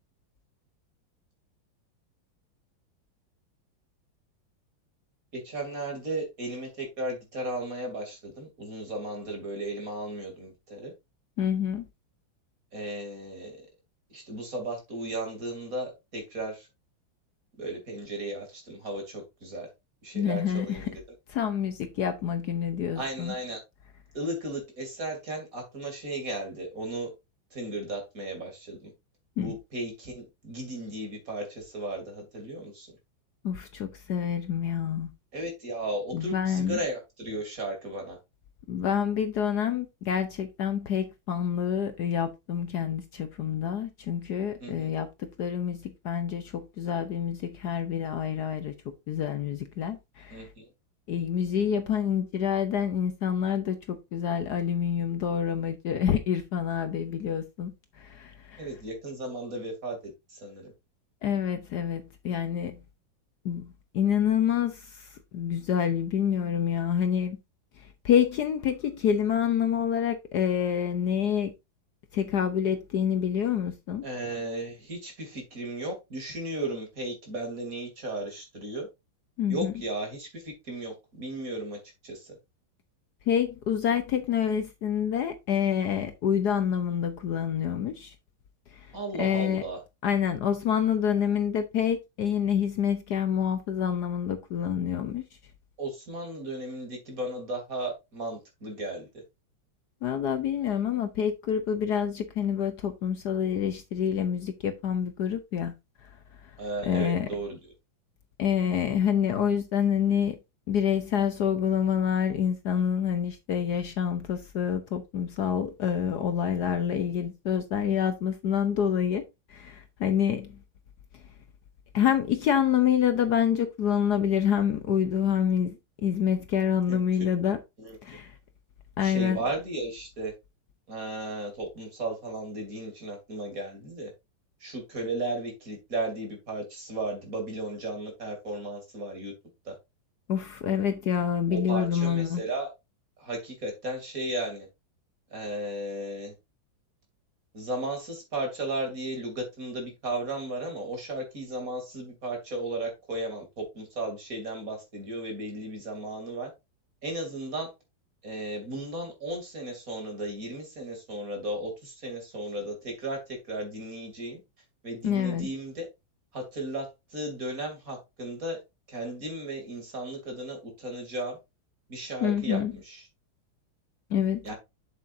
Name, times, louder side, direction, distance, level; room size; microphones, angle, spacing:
voice 1, 5.3-10.9 12.7-13.6 14.1-16.7 17.6-19.7 20.0-20.9 22.9-23.6 24.1-27.1 27.5-28.9 29.4-32.9 35.3-38.2 44.6-44.9 50.3-50.7 58.6-60.0 60.3-60.7 74.0-78.9 79.5-82.4 88.9-89.8 95.8-99.2 106.6-107.6 126.9-127.0 127.8-128.0 129.0-130.3 130.9-134.1 134.6-139.3 139.6-139.7 141.5-142.7 143.2-144.7 145.3-146.3 147.5-156.5 157.0-157.7 158.2-164.4 164.8-165.9 166.3-168.6 168.9-171.4 171.9-173.1 174.4-174.5, right 1 dB, 45° right, 3.2 m, -35 dB
voice 2, 11.4-11.8 20.1-21.0 21.3-23.3 29.4-29.5 33.4-35.1 36.1-36.8 38.7-48.7 49.1-50.5 51.1-58.7 61.2-62.8 63.4-67.4 68.0-71.5 72.1-74.0 79.4-79.7 83.3-88.1 88.7-88.9 89.2-89.6 90.0-95.2 100.0-105.7 106.8-107.3 108.4-110.4 110.7-119.2 119.5-120.6 121.9-127.6 128.0-128.3 129.0-129.4 140.3-142.4 165.0-165.5 172.2-172.8 174.1-174.5, left 8 dB, 65° left, 1.2 m, -27 dB
7.6 x 7.4 x 2.6 m
omnidirectional pair, 2.1 m